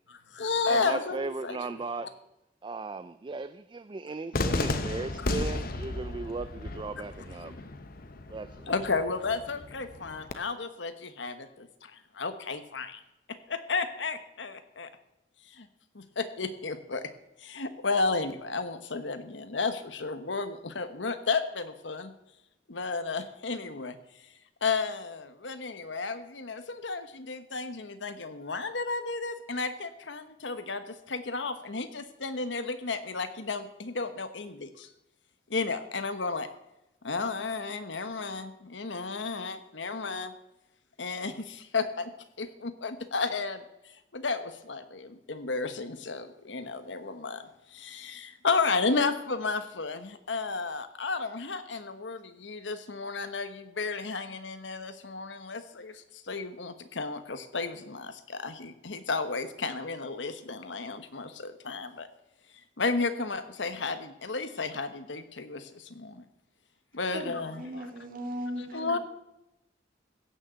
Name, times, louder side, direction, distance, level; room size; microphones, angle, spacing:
voice 1, 0.1-1.8 8.7-13.0 13.3-14.9 15.5-15.7 15.9-17.1 17.4-22.1 22.7-24.0 24.6-34.9 35.5-36.5 37.0-40.3 41.0-42.1 42.4-43.6 44.1-47.4 47.7-62.1 62.8-66.2 66.9-67.6 68.7-69.0, left 4 dB, 80° left, 1.2 m, -33 dB
voice 2, 0.6-2.2 2.6-7.6 8.3-9.0, right 3 dB, 25° right, 0.4 m, -37 dB
Cheering / Fireworks, 4.3-10.3, left 2 dB, 50° left, 1.0 m, -34 dB
voice 3, 67.1-69.0, equal, 50° right, 2.6 m, -37 dB
16.0 x 6.5 x 7.9 m
head